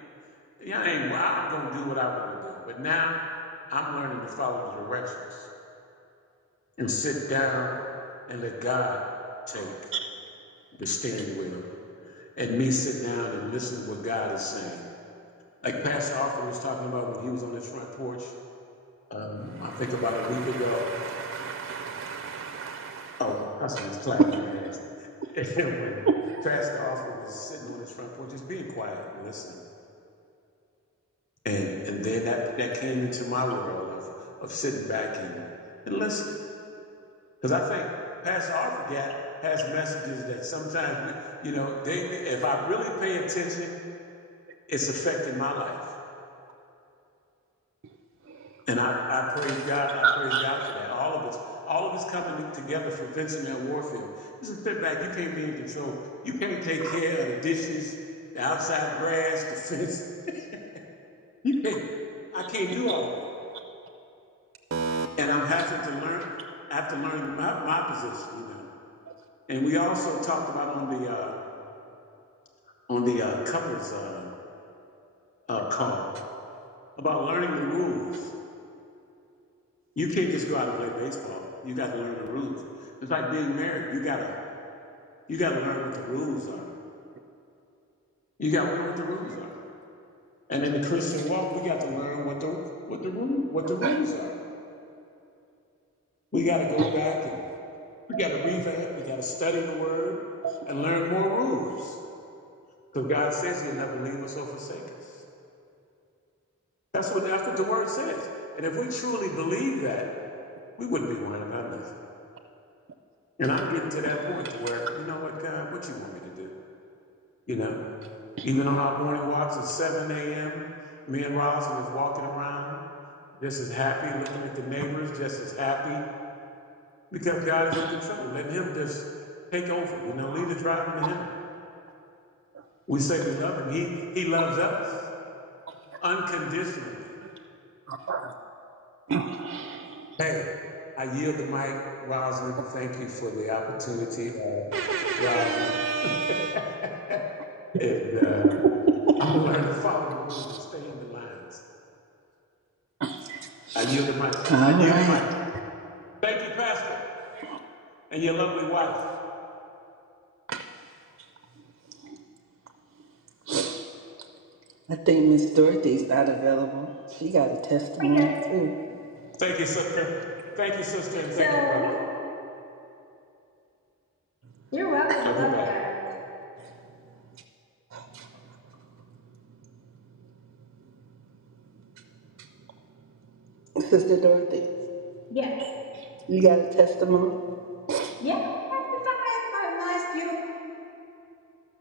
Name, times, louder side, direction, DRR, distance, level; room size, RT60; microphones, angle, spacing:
voice 1, 0.6-3.2 3.7-5.5 6.8-7.8 8.3-9.0 9.5-9.7 10.8-11.7 12.1-14.8 15.6-18.3 19.1-20.9 23.2-24.7 25.0-26.0 26.4-29.6 31.4-34.0 34.4-35.4 35.9-36.4 37.4-37.9 38.2-39.1 39.4-41.1 41.4-43.8 44.7-45.9 48.7-55.9 56.2-57.9 58.3-60.0 60.3-60.4 61.4-61.8 62.3-63.3 65.2-66.2 66.7-68.7 69.5-71.4 72.9-74.3 75.5-76.1 77.0-78.3 80.0-82.6 83.0-84.4 85.3-86.6 88.4-89.5 90.5-92.6 92.9-94.3 96.3-97.5 98.2-100.2 100.7-102.0 102.9-105.0 106.9-108.3 108.6-110.1 110.8-111.8 113.4-116.5 117.5-117.8 118.4-120.7 121.1-122.8 123.4-126.0 127.1-129.0 129.5-131.3 132.9-134.8 136.0-137.1 140.2-140.5 141.0-144.7 145.2-145.8 146.0-146.1 146.5-147.2 147.8-148.5 149.2-151.4 153.7-154.3 154.6-155.2 156.2-157.0 158.1-159.0 169.4-170.1 170.6-171.8 175.2-175.7, left 2 dB, 35° left, 2 dB, 0.8 m, -29 dB
voice 2, 9.5-10.1 19.7-23.2 23.8-23.9 24.2-24.3 24.7-24.8 26.1-26.4 48.3-48.5 49.5-49.6 50.0-50.7 56.8-57.0 64.7-65.1 93.8-94.0 96.8-96.9 98.1-98.5 100.4-100.6 114.1-114.4 118.4-118.5 127.7-128.0 130.3-130.5 137.2-137.3 137.9-138.3 139.1-140.2 144.7-146.6 147.7-147.8 148.4-149.4 150.3-150.6 153.0-154.1 154.4-155.2 157.3-157.6 160.5-160.6 162.0-162.2 163.5-163.9 164.9-168.7 175.1-175.2 177.9-178.3 183.8-184.7 185.9-187.4 187.9-188.2, right 5 dB, 60° right, 5 dB, 0.4 m, -25 dB
voice 3, 168.0-168.3 171.4-172.1 174.7-176.0 185.3-185.5 188.2-188.4 188.7-190.3, left 1 dB, 60° left, -4 dB, 1.9 m, -27 dB
12.0 x 5.9 x 7.0 m, 2.7 s
head